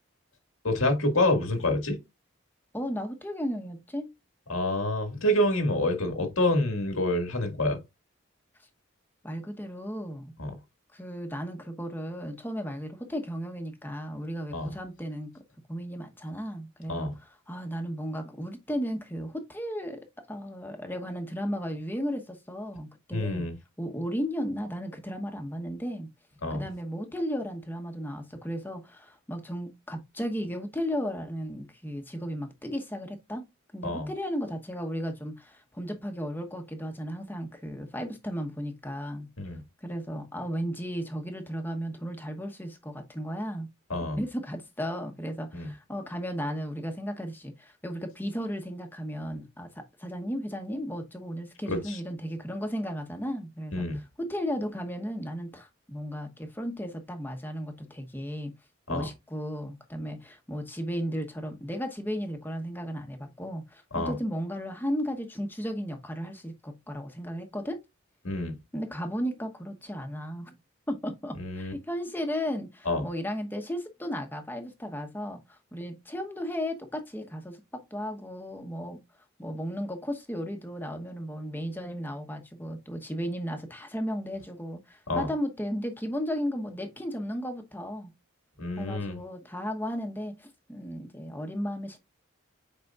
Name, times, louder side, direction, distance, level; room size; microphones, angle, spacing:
voice 1, 0.6-2.0 4.5-7.8 10.4-10.5 14.5-14.7 16.9-17.2 23.1-23.5 26.4-26.6 33.8-34.1 39.4-39.6 43.9-44.2 45.5-45.7 51.7-52.0 53.7-54.0 58.9-59.1 63.9-64.2 68.2-68.6 71.4-71.7 72.9-73.1 85.1-85.3 88.6-89.2, left 1 dB, 85° left, 1.9 m, -27 dB
voice 2, 2.7-4.1 9.2-10.3 10.9-15.3 15.7-23.5 23.8-26.1 26.5-33.5 33.7-39.3 39.8-43.7 44.2-58.5 58.9-67.8 68.7-70.5 70.9-79.0 79.4-88.1 88.8-92.0, equal, 10° left, 1.0 m, -35 dB
7.8 x 5.0 x 2.4 m
head